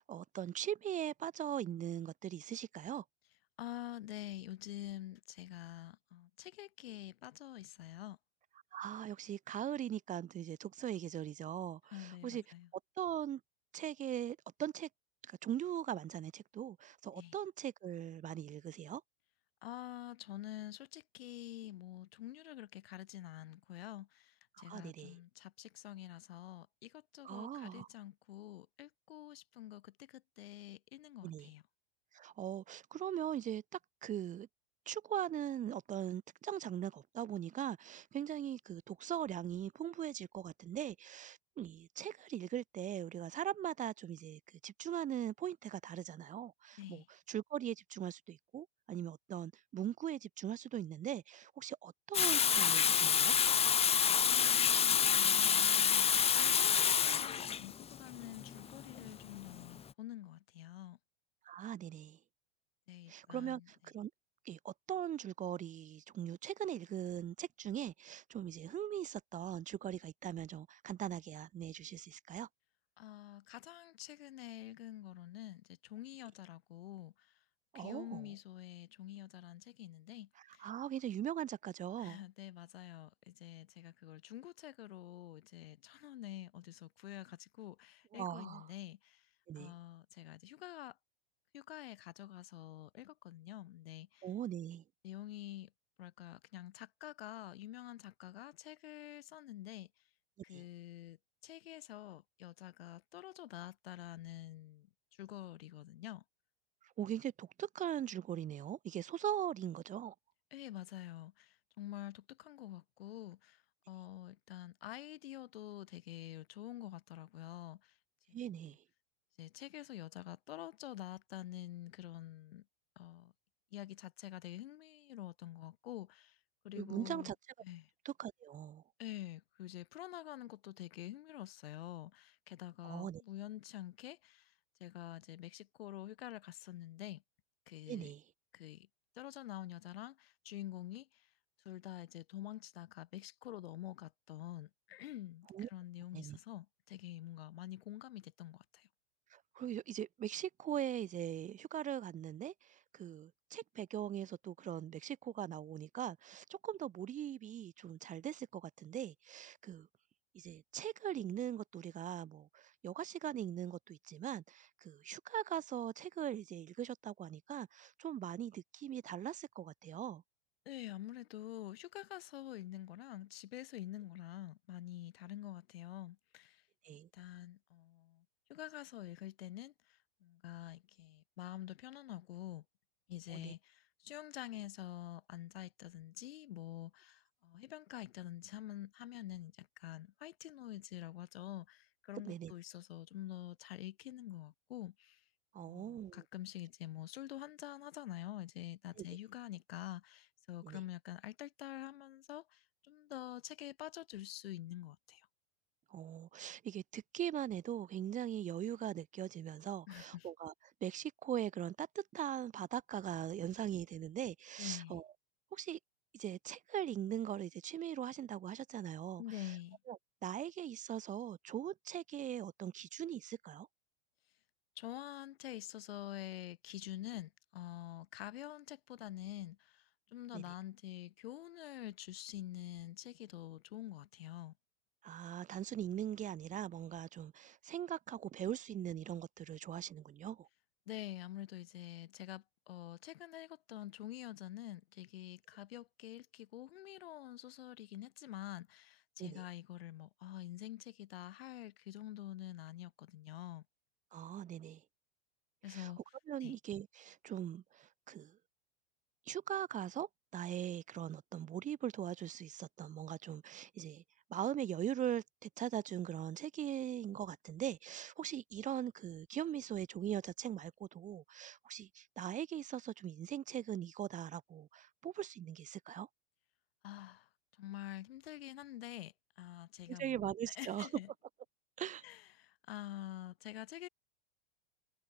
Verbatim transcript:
어떤 취미에 빠져 있는 것들이 있으실까요? 아 네. 요즘 제가 어 책 읽기에 빠져 있어요. 아 역시 가을이니깐 또 이제 독서의 계절이죠. 아 네 혹시 맞아요. 어떤 책에 어떤 책 그러니까 종류가 많잖아요 책도. 그래서 네. 어떤 책을 많이 읽으세요? 아 저는 솔직히 뭐 종류를 그렇게 가리진 않고요. 아 제가 네네. 좀 잡식성이라서 이것저것 아. 가리지 않고 읽고 싶은 거 그때그때 읽는 것 네네. 같아요. 어 그러면 이제 딱 그 추구하는 어떤 특정 장르가 없다 보니까 굉장히 그 독서량이 풍부해질 것 같은데 이 책을 읽을 때 우리가 사람마다 좀 이제 그 집중하는 포인트가 다르잖아요. 뭐 네. 줄거리에 집중할 수도 있고 아니면 어떤 문구에 집중할 수도 있는데 혹시 어떤 스타일이신가요? 줄거리나 문구보다는 줄거리를 좀 더 보는 것 같아요. 아 네네. 네 그러면 약간 네. 그런 예 어떤 줄거리 종류 최근에 읽은 책 중에 좀 이제 흥미있었던 줄거리가 있다면 좀 간단하게 안내해 주실 수 있을까요? 아 가장 최근에 읽은 거로는 이제 종이 네. 여자라고 귀여운 어. 미소의 종이 여자라는 책이 있는데 아 굉장히 유명한 작가죠. 네 맞아요. 이제 제가 그걸 중고책으로 이제 천 원에 어디서 구해 가지고 읽고 와. 있는데 네네. 어 제가 이제 휴가 휴가에 가져가서 읽었거든요. 근데 어 네. 내용이 뭐랄까 그냥 작가가 유명한 작가가 책을 썼는데 네네. 그 책에서 여자가 떨어져 나왔다라는 줄거리거든요. 오 굉장히 독특한 줄거리네요. 이게 소설인 거죠? 예 맞아요. 정말 독특한 것 같고 네네. 어 일단 아이디어도 되게 좋은 것 같더라고요. 이제 네네. 이제 책에서 여자가 떨어져 나왔다는 그런 어 이야기 자체가 되게 흥미로웠던 것 같고 그 문장 그리고 자체가 되게 예. 독특하네요. 예. 그리고 이제 풀어나가는 것도 되게 흥미로웠어요. 게다가 어 네. 우연치 않게 제가 이제 멕시코로 휴가를 갔었는데 그 네네. 그 떨어져 나온 여자랑 주인공이 둘 다 이제 도망치다가 멕시코로 넘어갔던 어 그런 내용이 네네. 있어서 되게 뭔가 많이 공감이 됐던 것 같아요. 그리고 이제 멕시코에 이제 휴가를 갔는데 그 책 배경에서 또 그런 멕시코가 나오니까 쪼끔 더 몰입이 좀 잘 됐을 것 같은데 그 이제 책을 읽는 것도 우리가 뭐 여가 시간에 읽는 것도 있지만 그 휴가 가서 책을 이제 읽으셨다고 하니까 좀 많이 느낌이 달랐을 것 같아요. 네. 아무래도 휴가 가서 읽는 거랑 집에서 읽는 거랑 많이 다른 것 같아요. 네. 일단 어 휴가 가서 읽을 때는 뭔가 이렇게 마음도 편안하고 어 네. 이제 수영장에서 앉아 있다든지 뭐 어 해변가에 있다든지 하면 하면은 이제 약간 화이트 노이즈라고 하죠. 그런 네네. 것도 있어서 좀 더 잘 읽히는 것 같고 어 어. 가끔씩 이제 뭐 술도 한 잔 하잖아요, 이제 낮에 네네. 휴가니까. 그래서 네네. 그러면 약간 알딸딸하면서 좀 더 책에 빠져들 수 있는 것 같아요. 어 이게 듣기만 해도 굉장히 여유가 느껴지면서 뭔가 멕시코의 그런 따뜻한 바닷가가 연상이 되는데 어 네. 혹시 이제 책을 읽는 거를 이제 취미로 하신다고 하셨잖아요. 네. 그러면 나에게 있어서 좋은 책의 어떤 기준이 있을까요? 저한테 있어서의 기준은 어 가벼운 책보다는 좀 더 네네. 나한테 교훈을 줄 수 있는 책이 더 좋은 것 같아요. 아 단순히 읽는 게 아니라 뭔가 좀 생각하고 배울 수 있는 이런 것들을 좋아하시는군요. 네. 아무래도 이제 제가 어 최근에 읽었던 종이 여자는 되게 가볍게 읽히고 흥미로운 소설이긴 했지만 네네. 제가 이거를 뭐 '아 인생책이다.' 할 그 정도는 아니었거든요. 아 네네. 그래서 어 그러면 네. 이게 좀 그 휴가 가서 나의 그런 어떤 몰입을 도와줄 수 있었던 뭔가 좀 이제 마음의 여유를 되찾아 준 그런 책인 것 같은데 혹시 이런 그 귀염 미소의 종이 여자 책 말고도 혹시 '나에게 있어서 좀 인생책은 이거다.'라고 뽑을 수 있는 게 있을까요? 아 정말 힘들긴 한데 아 제가 굉장히 뭐 많으시죠. 아 제가 책을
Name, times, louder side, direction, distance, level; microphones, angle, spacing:
voice 1, 0.0-3.0 8.7-12.4 13.0-13.4 13.7-14.9 15.3-19.0 24.6-25.1 27.2-27.9 31.2-31.5 32.1-33.6 34.0-34.5 34.9-53.3 61.4-62.2 63.1-64.1 64.4-72.5 77.7-78.3 80.6-82.2 88.1-88.7 89.5-89.7 94.2-94.8 100.5-100.6 107.0-110.1 118.3-118.8 126.7-127.3 128.0-128.8 132.8-133.2 137.9-138.2 145.5-145.7 146.1-146.4 149.3-159.9 160.3-170.2 176.8-177.1 183.3-183.5 192.3-192.5 195.5-196.2 199.0-199.1 200.6-200.8 205.9-210.5 210.8-215.0 215.5-215.8 216.1-219.2 219.9-223.7 230.3-230.4 235.0-240.5 249.2-249.4 254.1-254.8 255.7-255.9 256.3-258.4 259.3-264.0 264.3-276.1 279.9-280.9 281.8-282.0, right 10 dB, 25° right, 1.5 m, -41 dB
voice 2, 3.6-8.2 11.9-12.7 17.2-17.4 19.6-31.6 46.8-47.1 54.2-61.0 62.9-63.7 73.0-77.3 77.7-80.7 82.0-89.3 89.5-91.0 91.5-94.3 95.0-95.7 96.0-99.9 100.4-101.2 101.4-106.2 110.5-118.0 118.3-118.8 119.4-122.6 123.0-123.3 123.7-126.4 126.6-127.3 127.6-127.9 129.0-134.5 134.8-137.2 137.7-138.1 138.5-138.9 139.1-141.3 141.6-148.9 170.6-176.6 177.1-178.2 178.5-182.6 183.1-195.2 195.6-205.3 209.9-210.3 214.6-215.0 219.2-219.8 224.8-234.5 240.9-253.6 255.6-256.0 256.4-256.5 276.8-277.3 277.6-280.3 280.5-281.1 282.0-283.9, left 14 dB, 75° left, 6.7 m, -48 dB
Water tap faucet / Sink (filling or washing), 52.1-59.8, left 8 dB, 20° left, 2.0 m, -28 dB
supercardioid pair, 130°, 30 cm